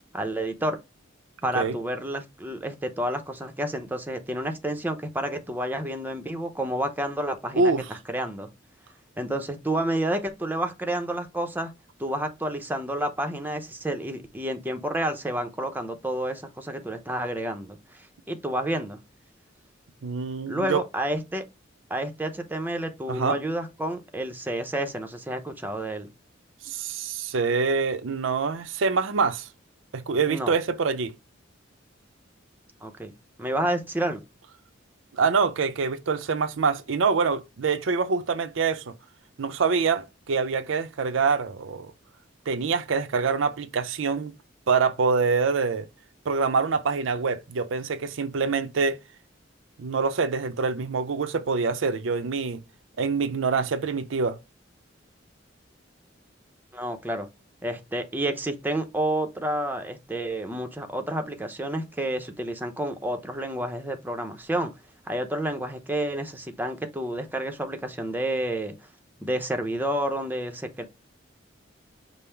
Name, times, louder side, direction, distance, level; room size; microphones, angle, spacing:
voice 1, 0.1-0.8 1.4-8.5 9.2-11.7 12.0-19.0 20.5-21.4 21.9-26.1 30.3-30.5 32.8-33.1 33.4-34.2 56.7-57.3 57.6-64.7 65.1-68.7 69.2-70.8, right 1 dB, 10° right, 0.6 m, -30 dB
voice 2, 7.6-7.9 20.0-20.8 23.1-23.4 26.6-29.5 29.9-31.1 35.1-38.9 39.4-41.9 42.5-44.3 44.7-45.8 46.3-49.0 49.8-52.6 53.0-54.4, right 5 dB, 75° right, 0.5 m, -25 dB
5.3 x 2.0 x 4.4 m
head